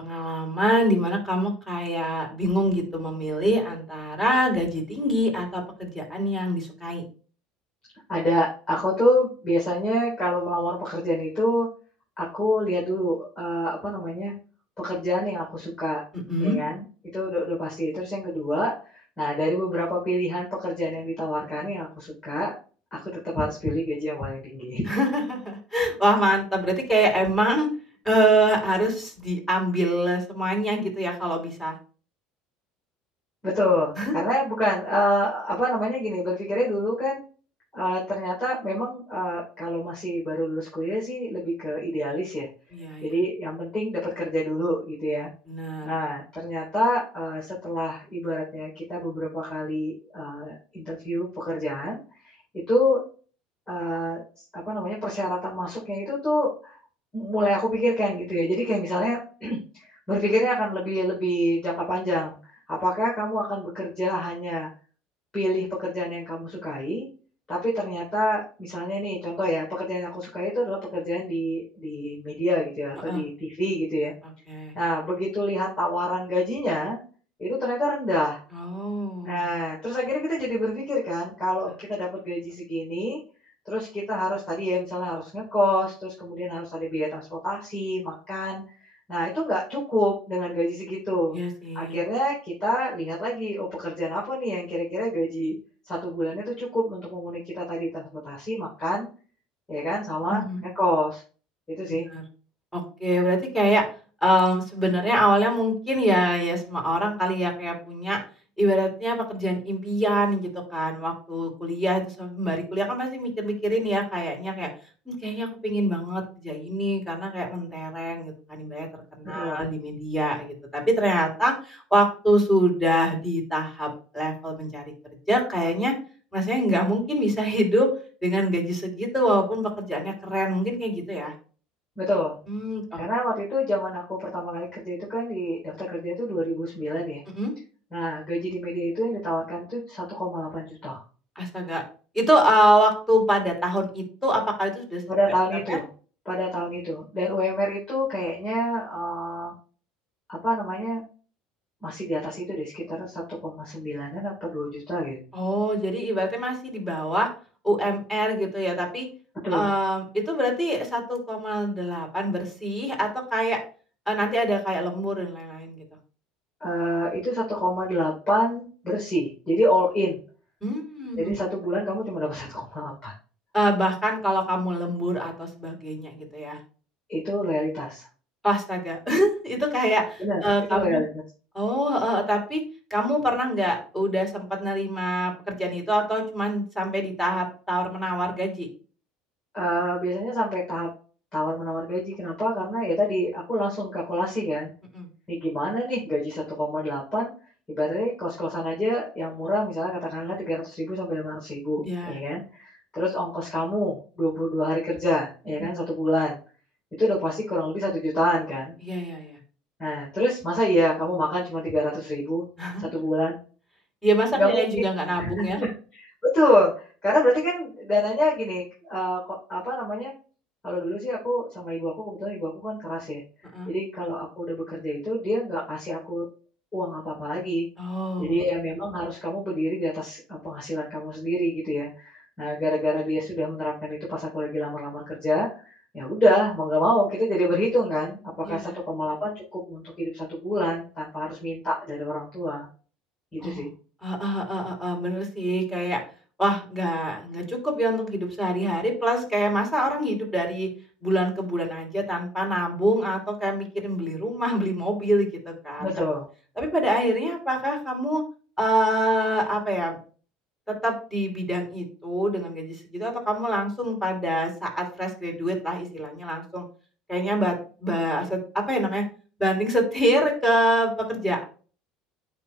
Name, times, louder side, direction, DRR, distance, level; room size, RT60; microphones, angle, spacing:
voice 1, 0.0-7.1 16.1-16.6 24.8-27.7 28.0-31.8 34.0-34.1 42.7-43.1 45.5-45.9 73.1-73.2 74.5-74.7 78.5-79.4 91.3-92.0 100.3-100.6 102.1-102.2 102.7-103.9 104.2-108.2 108.6-114.7 115.1-118.9 119.2-124.8 125.3-125.9 126.3-127.9 128.2-131.3 132.5-133.0 137.3-137.5 141.4-141.8 142.1-145.0 145.7-145.8 155.3-157.3 157.6-159.1 159.5-163.6 164.1-165.8 170.6-171.4 173.5-176.6 178.4-181.0 181.5-182.6 182.9-188.7 194.9-195.1 201.8-202.1 208.8-209.4 212.6-213.0 214.0-215.6 223.5-223.7 227.8-228.3 238.4-238.7 243.4-243.6 244.0-246.0 246.4-250.7 251.0-255.9 256.6-258.2 258.6-260.0 260.7-266.6 267.1-269.0 269.4-271.4, equal, 5° left, 0 dB, 3.0 m, -25 dB
voice 2, 8.1-11.7 12.2-14.3 14.8-16.0 16.4-16.8 17.1-22.5 22.9-24.8 33.4-37.2 37.7-42.5 43.0-45.3 45.8-52.0 52.7-53.0 53.7-54.2 54.5-56.7 57.1-64.7 65.3-67.1 67.5-74.1 74.7-77.0 77.4-78.4 79.2-83.2 83.6-91.4 91.7-95.5 95.8-99.1 99.7-101.2 101.8-102.0 119.3-119.6 131.9-132.4 132.9-137.2 137.9-141.0 145.1-145.9 146.2-149.5 150.3-151.0 151.8-155.2 159.4-159.7 166.6-170.2 171.2-173.1 177.1-178.1 180.2-180.4 180.7-181.1 189.5-190.9 191.3-194.7 195.3-197.3 197.7-206.4 207.0-208.7 209.8-212.4 212.8-213.4 214.3-214.7 215.2-220.1 220.6-223.2 223.6-226.2 226.7-227.7 228.2-242.7 243.3-243.7 255.8-256.2, equal, 25° left, -6 dB, 3.3 m, -27 dB
9.8 x 4.4 x 2.2 m, 0.38 s
hypercardioid pair, 80°, 3 cm